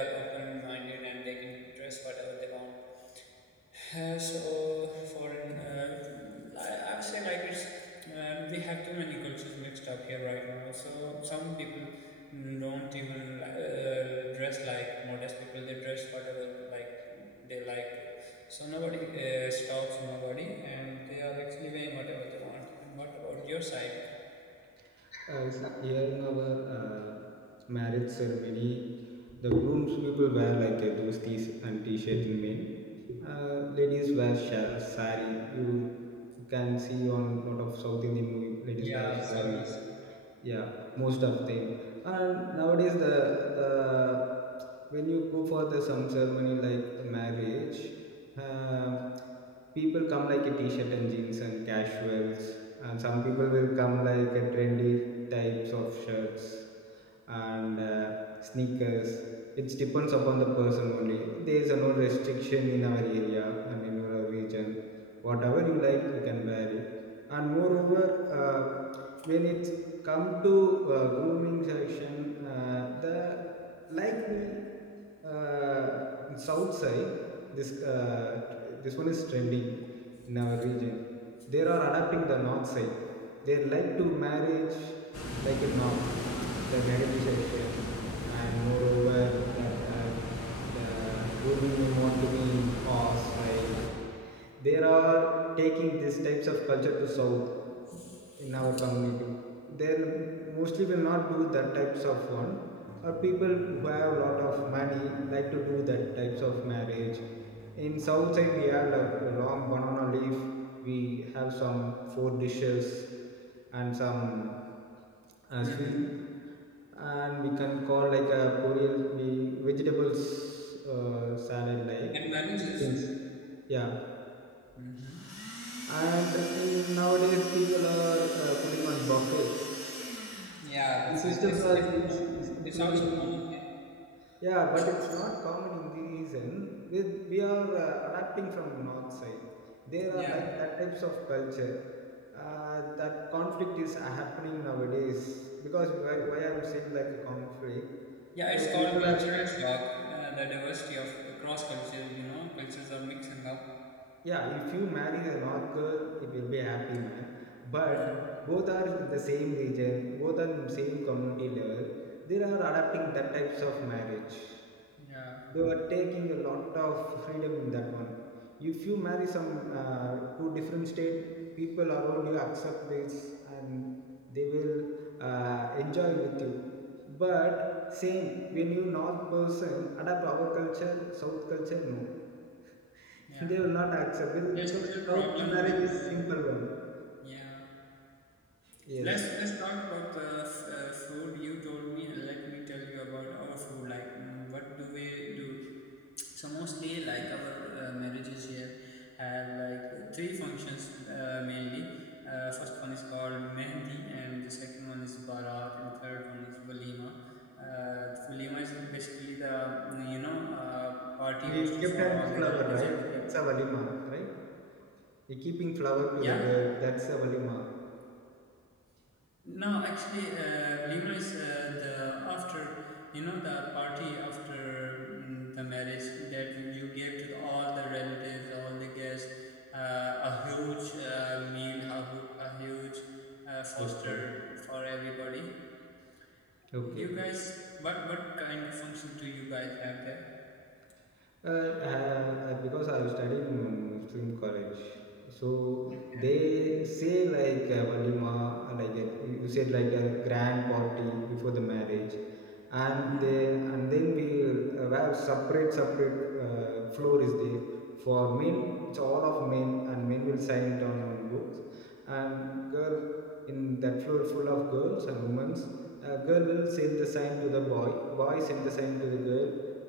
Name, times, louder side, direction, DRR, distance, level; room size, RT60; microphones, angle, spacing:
voice 1, 0.0-2.7 3.1-3.3 3.7-24.0 25.1-25.7 38.8-39.8 97.9-98.6 115.6-116.0 122.1-122.9 124.8-125.2 130.6-132.2 132.6-133.7 134.7-135.0 140.1-140.4 148.3-153.6 157.8-158.2 165.0-165.4 183.3-183.5 184.4-186.2 187.2-187.6 188.9-195.7 196.3-201.9 202.2-207.1 207.6-211.7 211.9-213.2 216.1-216.5 219.4-233.0 233.4-235.5 236.8-237.5 237.8-240.2 241.6-242.0 245.8-246.3 253.0-253.3, equal, 30° left, -1 dB, 1.0 m, -38 dB
voice 2, 25.3-27.2 27.7-28.8 29.4-32.7 33.1-35.9 36.5-39.6 40.4-40.7 41.0-41.7 42.0-44.3 44.9-47.9 48.4-49.0 49.8-55.0 55.3-56.6 57.3-58.1 58.5-59.2 59.6-64.8 65.2-66.8 67.3-68.8 69.2-69.7 70.0-73.4 73.9-74.6 75.2-77.2 77.5-79.7 80.3-81.0 81.5-83.0 83.4-84.9 85.4-86.1 86.7-87.9 88.3-90.2 90.6-93.8 94.4-97.4 98.4-99.3 99.7-102.7 103.0-107.1 107.8-110.4 110.8-113.0 113.7-114.6 115.5-116.0 117.0-122.1 122.8-123.0 123.7-124.0 125.9-129.5 131.1-133.3 134.4-139.4 139.9-141.8 142.3-147.8 148.5-149.2 154.2-157.3 157.6-158.1 158.4-162.0 162.3-164.6 165.5-168.1 168.6-171.3 171.6-173.9 174.3-174.9 175.2-176.6 177.1-177.7 177.9-182.1 183.0-186.7 188.9-189.1 211.4-214.3 215.3-217.7 233.8-234.2 236.7-237.1 241.4-244.9 245.4-245.8 246.1-252.1 252.7-257.6 258.1-261.5 261.8-263.0 263.5-265.6 266.0-269.5, right 2 dB, 45° right, 2 dB, 0.7 m, -30 dB
sound 1, 85.1-93.9, left 1 dB, 85° left, 1.1 m, -36 dB
sound 2, 102.9-109.7, right 1 dB, 15° right, 0.4 m, -48 dB
sound 3, 125.0-130.8, right 1 dB, 70° left, 1.6 m, -41 dB
9.4 x 5.9 x 4.4 m, 2.6 s
head